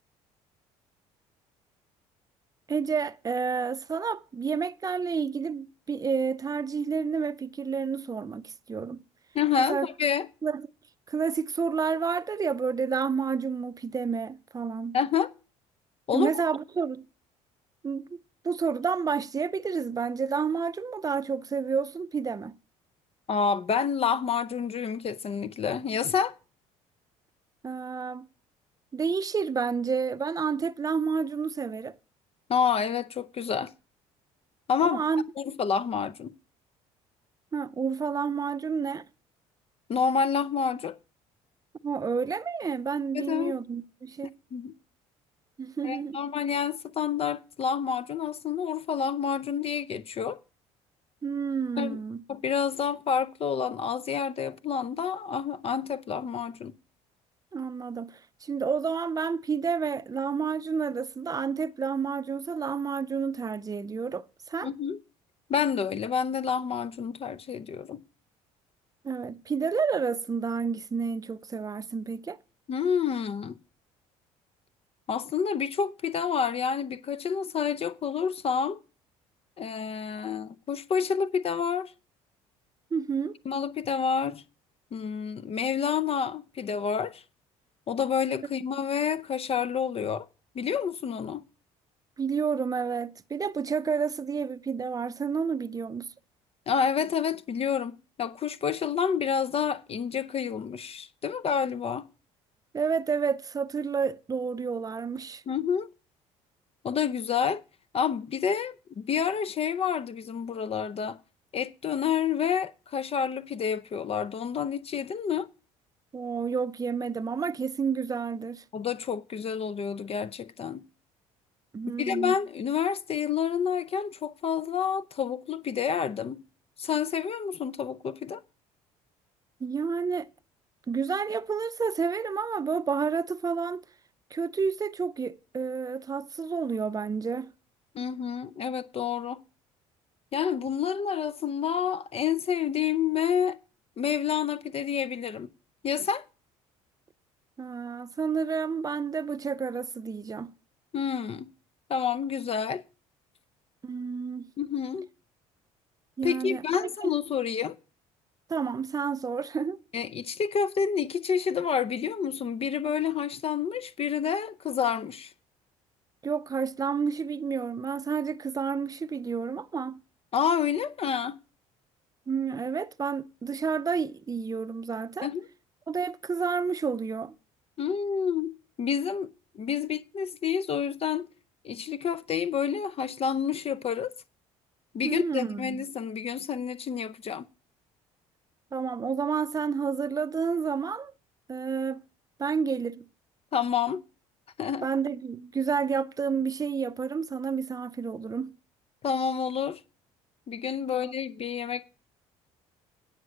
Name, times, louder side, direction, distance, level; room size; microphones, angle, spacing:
voice 1, 2.7-9.0 9.6-9.9 10.4-10.7 11.1-15.0 16.1-17.0 17.8-18.2 18.4-22.5 27.6-28.3 28.9-32.0 34.8-35.2 37.5-39.0 41.8-44.4 45.6-46.2 51.2-52.2 57.5-64.7 69.0-72.4 82.9-83.4 92.2-96.1 102.7-105.4 116.1-118.6 121.7-122.3 129.6-130.3 130.9-133.8 134.3-137.5 147.6-150.5 153.8-154.5 156.2-157.1 158.5-159.8 166.2-170.0 172.3-175.3 175.9-177.3 185.0-185.8 188.7-191.1 191.5-192.0 192.4-193.0 194.8-198.5 200.9-201.0, right 6 dB, 25° right, 0.6 m, -30 dB
voice 2, 9.3-10.3 14.9-15.3 16.1-16.3 23.3-26.3 32.5-33.7 34.7-35.0 35.4-36.3 39.9-41.0 43.1-43.5 44.5-44.7 45.8-50.4 51.8-52.0 52.3-56.8 64.6-65.0 65.5-68.0 72.7-73.6 75.1-78.8 79.6-81.9 83.5-84.4 84.9-87.2 87.9-90.3 90.6-91.4 96.7-102.1 105.5-105.9 106.8-107.6 107.9-111.2 111.5-115.5 118.7-120.8 122.0-126.4 126.8-128.4 137.9-139.4 140.3-143.6 144.0-145.5 145.8-146.2 150.9-151.5 151.9-152.8 154.6-155.1 156.2-157.8 159.9-165.3 170.3-171.4 175.2-175.4 177.8-181.3 181.6-184.1 184.9-187.4 193.5-194.0 194.6-194.9 199.0-199.8 200.5-201.9, left 7 dB, 40° left, 0.6 m, -29 dB
9.4 x 6.5 x 6.1 m
supercardioid pair, 70°, 15 cm